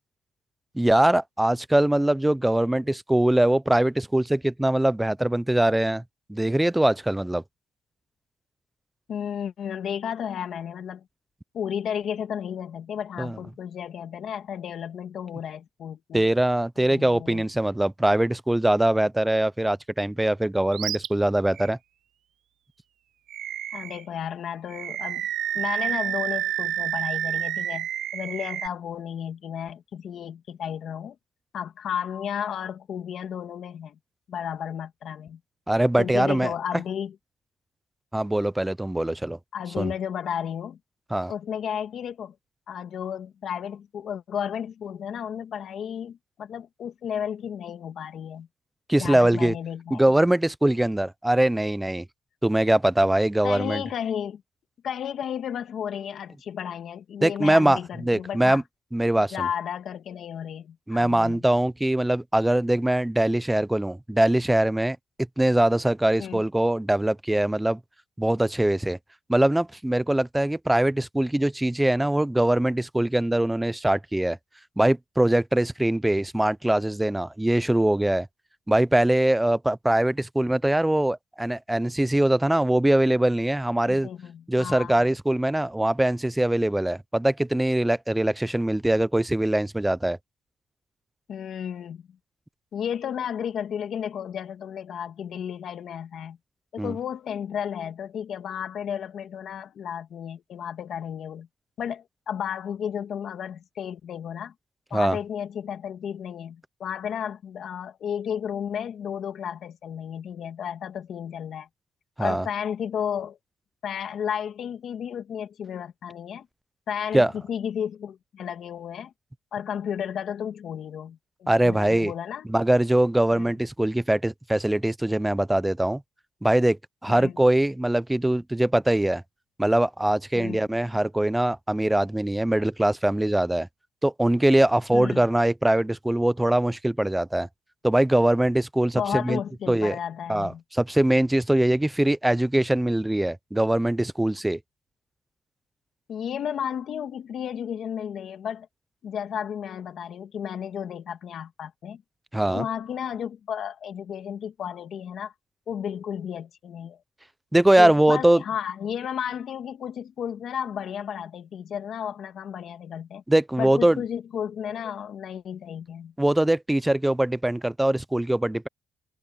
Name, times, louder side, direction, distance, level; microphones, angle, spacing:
voice 1, 0.7-6.0 6.3-7.4 13.2-13.4 16.1-21.8 35.7-36.5 38.1-39.4 39.8-39.9 41.1-41.3 48.9-49.5 49.9-52.1 52.4-53.8 57.2-58.6 58.9-59.5 60.9-65.0 65.4-67.8 68.2-69.0 69.3-74.4 74.8-78.3 78.7-84.1 84.5-90.2 96.8-96.9 104.9-105.2 112.2-112.5 117.1-117.3 121.5-122.1 122.5-126.0 126.4-129.2 129.6-133.7 134.0-137.5 137.8-139.4 139.7-140.0 140.3-144.6 152.3-152.7 157.5-158.4 163.3-164.0 166.2-168.7, right 1 dB, 10° right, 0.6 m, -22 dB
voice 2, 9.1-11.0 11.5-16.3 16.8-17.4 23.7-25.3 25.5-31.2 31.5-34.0 34.3-35.4 36.0-37.1 39.5-40.8 41.3-42.3 42.7-48.5 49.0-50.1 53.4-54.4 54.8-58.6 59.3-61.4 66.2-66.4 83.9-85.0 91.3-92.1 92.7-96.4 96.7-101.5 101.8-104.5 104.9-111.7 112.2-113.4 113.8-116.5 116.9-119.1 119.5-122.5 123.3-123.5 127.1-127.4 130.4-130.6 134.9-135.2 138.9-140.6 146.1-148.7 149.0-152.0 152.5-155.3 155.7-157.0 157.8-163.2 163.6-166.1, left 8 dB, 65° left, 1.8 m, -33 dB
Animal, 20.7-21.1 21.5-21.7 23.3-24.0 24.7-28.7, right 11 dB, 75° right, 0.7 m, -29 dB
cardioid pair, 90°, 0 cm